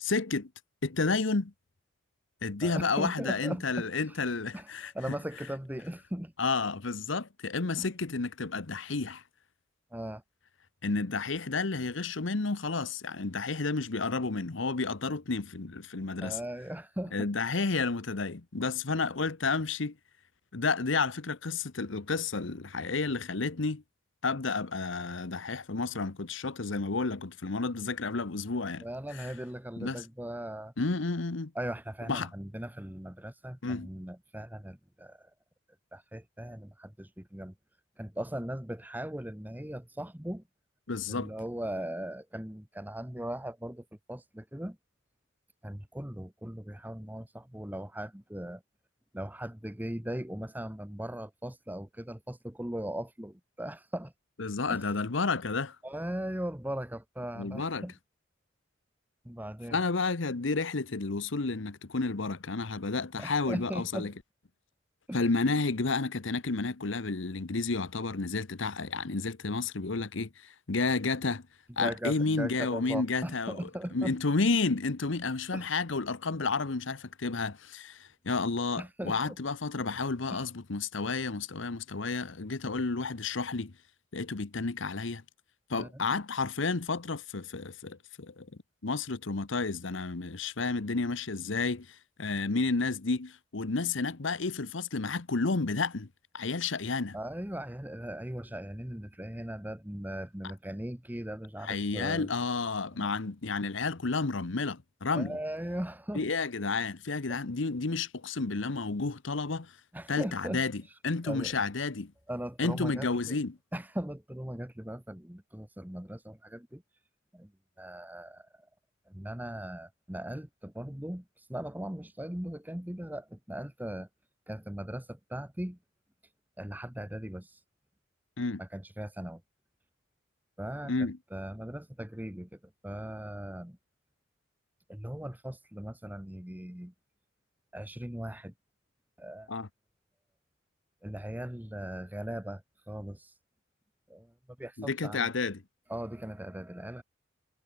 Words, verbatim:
سكة التدين. اديها بقى واحدة، انت ال... انت ال... انا ماسك كتاب دين. اه بالظبط. يا اما سكة انك تبقى الدحيح، اه. ان الدحيح ده اللي هيغشوا منه خلاص، يعني الدحيح ده مش بيقربوا منه، هو بيقدروا اتنين في في المدرسة. ايوه. الدحيح هي المتدين بس. فانا قلت امشي. ده دي على فكرة قصة القصة الحقيقية اللي خلتني ابدا ابقى دحيح في مصر. انا ما كنتش شاطر زي ما بقول لك، كنت في المرات بذاكر قبلها باسبوع يعني. فعلا هي دي اللي خلتك بس بقى. م -م -م. ايوه، احنا ما فعلا ح- عندنا في المدرسه م. كان فعلا ال- الدحيح ده يعني محدش بيجي جنبه. كانت اصلا الناس بتحاول ان هي تصاحبه. اللي بالظبط. هو كان كان عندي واحد برضه في الفصل كده. كان كله كله بيحاول ان هو يصاحبه. لو حد لو حد جه يضايقه مثلا من بره الفصل او كده، الفصل كله يقف له وبتاع. بالظبط، ده ده البركة ده. ايوه، البركه بتاعنا. البركة. بعدين. فانا بقى كانت دي رحلة الوصول لانك تكون البركة. انا بدأت احاول بقى اوصل لكده. فالمناهج بقى، انا كانت هناك المناهج كلها بالانجليزي يعتبر. نزلت تع... يعني نزلت مصر بيقول لك ايه؟ جا جاتا. جا آه، ايه جا مين جا جا كده ومين صح. جاتا و... انتوا مين انتوا مين انا مش فاهم حاجة، والارقام بالعربي مش عارف اكتبها. يا الله. وقعدت بقى فترة بحاول بقى اظبط مستوايا مستوايا مستوايا. جيت اقول لواحد اشرح لي، لقيته بيتنك عليا. فقعدت حرفيا فترة في في في في مصر تروماتايزد. انا مش فاهم الدنيا ماشية ازاي. آه، مين الناس دي؟ والناس هناك بقى ايه في الفصل معاك كلهم بدقن، عيال شقيانة. ايوه عيال. ايوه شقيانين اللي تلاقي هنا ده ابن ابن ميكانيكي، ده مش عارف. عيال اه مع يعني العيال كلها مرملة رمل. ايوه. في ايه يا جدعان؟ في ايه يا جدعان؟ دي دي مش اقسم بالله موجوه طلبة تالتة اعدادي. انتوا مش ايوه. اعدادي، انا انتوا التروما جات لي. متجوزين. انا التروما جات لي بقى في القصص المدرسه والحاجات دي. ان إن انا اتنقلت برضه. بس لا، انا طبعا مش سعيد اللي كان فيه ده. لا، اتنقلت. كانت المدرسه بتاعتي لحد اعدادي بس، ما امم كانش فيها ثانوي. فكانت امم مدرسه تجريبي كده. ف اللي هو الفصل مثلا يجي عشرين واحد. اه العيال غلابة خالص. ما دي كانت بيحصلش عندي. اعدادي. اه، دي كانت إعدادي. العيال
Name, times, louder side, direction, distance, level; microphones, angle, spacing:
voice 1, 0.0-0.5 0.8-1.5 2.4-4.9 6.4-9.2 10.8-16.4 17.1-19.9 20.5-23.8 24.2-28.9 29.2-29.3 29.8-30.0 30.8-31.5 32.1-32.3 33.6-33.9 40.9-41.3 54.4-55.8 57.3-57.8 59.7-64.1 65.1-71.4 71.8-83.7 84.1-85.2 85.7-88.5 88.8-96.1 96.3-97.2 101.6-105.4 106.1-109.7 110.1-112.1 112.6-113.6 128.4-128.6 130.9-131.2 139.5-139.7 144.8-145.6, left 3 dB, 65° left, 1.0 m, -31 dB
voice 2, 2.6-3.9 4.5-6.3 7.8-7.9 9.9-10.2 16.2-17.3 28.8-30.7 31.5-35.3 35.9-37.5 38.0-40.4 41.1-44.8 45.6-48.6 49.1-54.1 54.7-54.8 55.8-57.9 59.2-59.8 63.2-64.1 65.1-65.2 71.8-74.2 75.5-75.7 78.8-79.4 80.3-80.4 82.6-82.8 85.7-86.0 97.1-102.3 102.9-103.1 105.1-106.3 107.3-107.4 109.9-110.6 111.2-111.5 112.3-113.4 113.7-116.8 117.3-117.5 117.8-118.7 119.1-124.1 124.5-125.8 126.6-127.6 128.6-129.4 130.6-130.9 131.3-133.8 134.9-136.9 137.7-138.5 139.2-139.5 141.0-143.3 144.1-144.3 144.6-145.3 145.9-147.0, right 1 dB, 10° right, 1.3 m, -39 dB
head